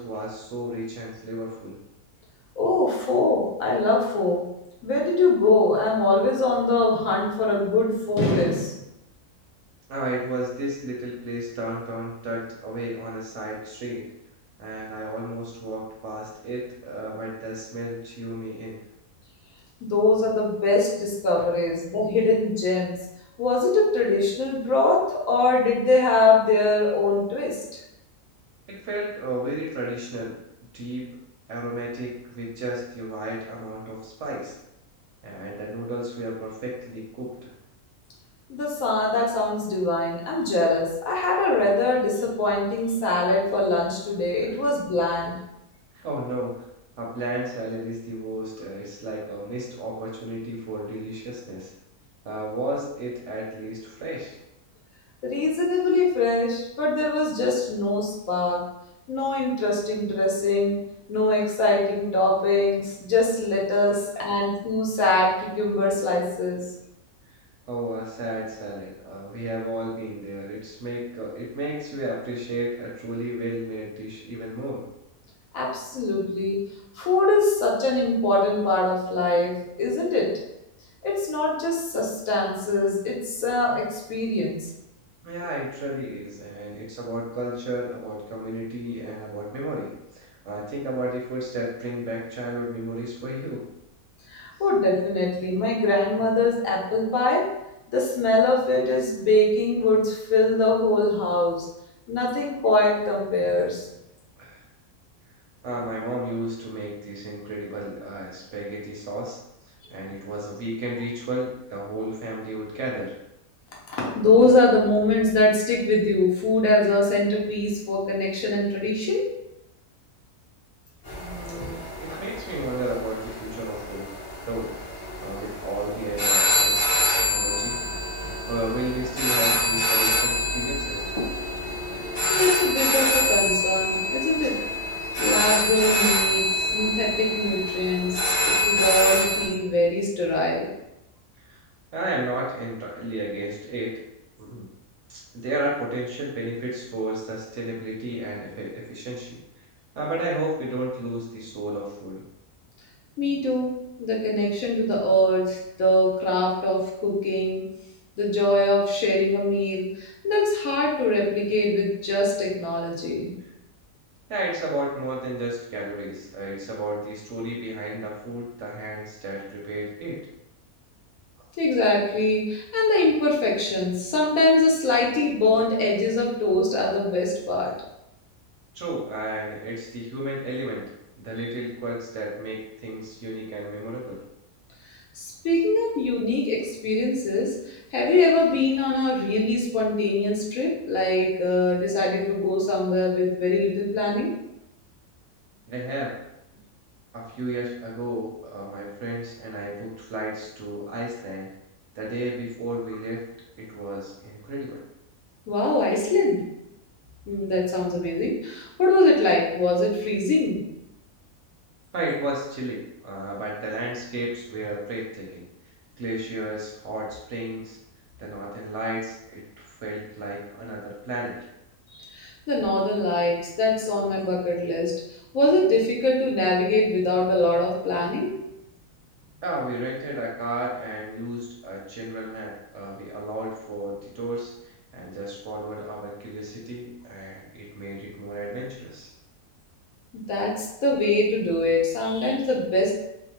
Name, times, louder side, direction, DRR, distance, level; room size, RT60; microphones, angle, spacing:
voice 1, 0.0-1.8 9.9-14.0 14.6-18.8 28.8-30.3 30.7-31.1 31.5-34.5 35.2-37.5 44.4-44.5 45.9-46.6 47.0-51.7 52.2-54.4 63.9-64.2 67.2-67.3 67.7-74.8 85.2-93.6 104.4-104.7 105.6-109.4 109.9-113.1 121.2-124.0 124.4-124.7 125.2-127.8 128.5-131.1 141.4-141.6 141.9-143.9 144.4-144.7 145.1-149.4 150.0-152.2 164.3-170.2 178.7-180.8 181.2-184.2 195.7-196.1 197.1-201.5 201.9-203.2 203.6-204.8 211.9-215.5 216.0-217.8 218.2-221.5 229.4-239.1, right 1 dB, 65° right, -3 dB, 0.8 m, -32 dB
voice 2, 2.6-4.4 4.8-8.8 19.8-23.0 23.4-27.8 38.5-45.4 55.2-58.6 59.1-60.8 61.1-66.6 75.5-76.6 77.0-80.3 81.0-84.7 94.3-97.4 97.9-101.7 102.1-103.9 113.9-119.3 132.3-134.6 135.2-140.7 153.2-153.7 154.0-157.6 158.2-163.3 171.6-177.7 185.1-194.3 205.5-206.4 207.3-210.6 221.9-224.9 225.3-228.3 240.1-242.9, left 2 dB, 70° left, -2 dB, 1.0 m, -22 dB
sound 1, 121.0-139.5, left 1 dB, 35° left, 0.7 m, -25 dB
2.7 x 2.0 x 2.8 m, 0.84 s
omnidirectional pair, 1.5 m